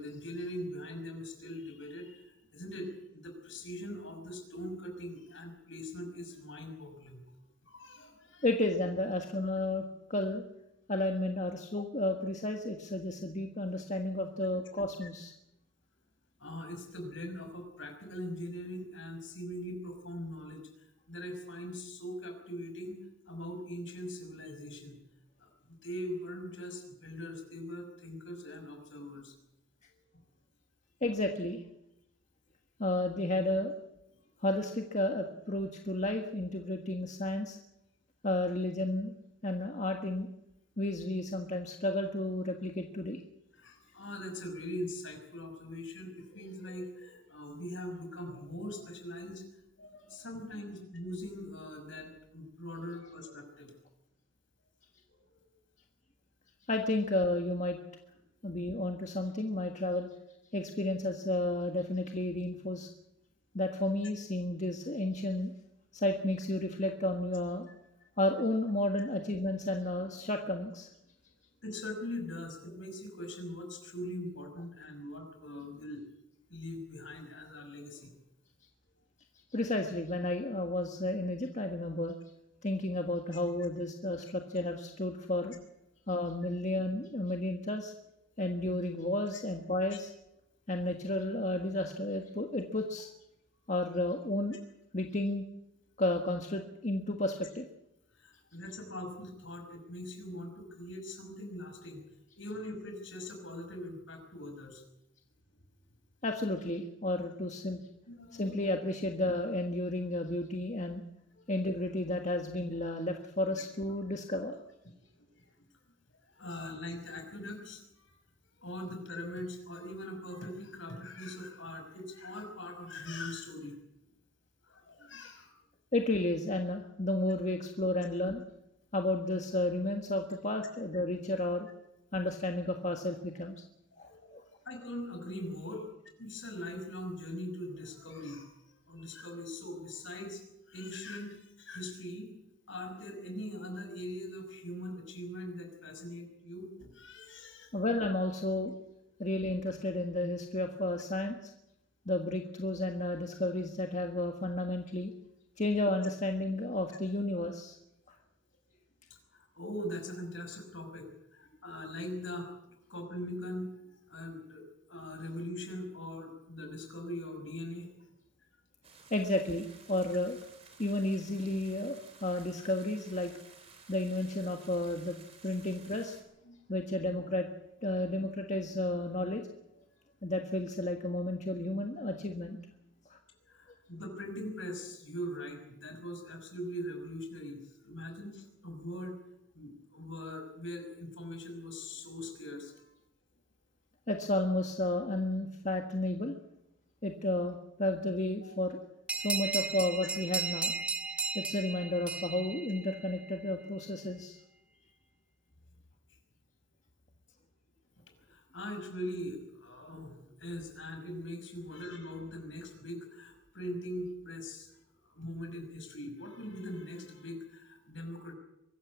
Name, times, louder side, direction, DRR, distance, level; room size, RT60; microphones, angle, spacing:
voice 1, 0.0-7.2 7.6-8.5 15.0-15.1 16.4-20.6 21.1-23.0 23.3-25.0 25.4-29.3 43.6-49.4 49.8-53.7 55.3-55.4 69.0-69.1 71.6-76.0 76.5-78.1 98.2-102.0 102.4-104.8 108.1-108.6 111.3-111.5 113.5-113.6 115.4-115.5 116.4-118.1 118.6-123.8 124.6-125.5 133.9-135.8 136.2-138.5 138.9-142.3 142.7-147.8 159.3-162.5 162.9-163.7 164.1-164.6 164.9-167.9 176.4-176.6 183.4-189.2 189.5-192.8 198.4-198.5 208.3-214.7 215.0-218.3, left 1 dB, 70° left, 5 dB, 5.8 m, -42 dB
voice 2, 8.4-10.4 10.9-15.3 31.0-31.6 32.8-33.7 34.4-37.6 38.2-39.2 39.4-40.3 40.8-43.2 56.7-57.8 58.4-60.1 60.5-62.9 63.5-65.5 65.9-67.7 68.2-70.9 79.5-82.1 82.6-85.5 86.1-87.9 88.4-90.1 90.7-93.1 93.7-94.6 94.9-95.4 96.0-97.7 106.2-107.8 108.3-111.0 111.5-114.6 125.9-128.4 128.9-131.7 132.1-133.6 134.0-134.4 147.7-148.8 149.2-151.5 152.1-155.1 155.6-157.8 158.1-158.2 169.1-170.4 170.8-173.3 173.9-175.2 175.4-176.2 176.7-177.5 177.8-179.4 180.2-182.6 183.1-183.2 194.1-196.4 197.0-198.8 199.2-200.7 201.3-204.4, left 1 dB, 35° left, 3 dB, 1.5 m, -32 dB
sound 1, 168.8-176.2, right 4 dB, 30° right, 3.9 m, -56 dB
sound 2, 199.1-203.3, right 4 dB, 5° right, 0.8 m, -35 dB
23.5 x 15.0 x 8.5 m, 0.85 s
head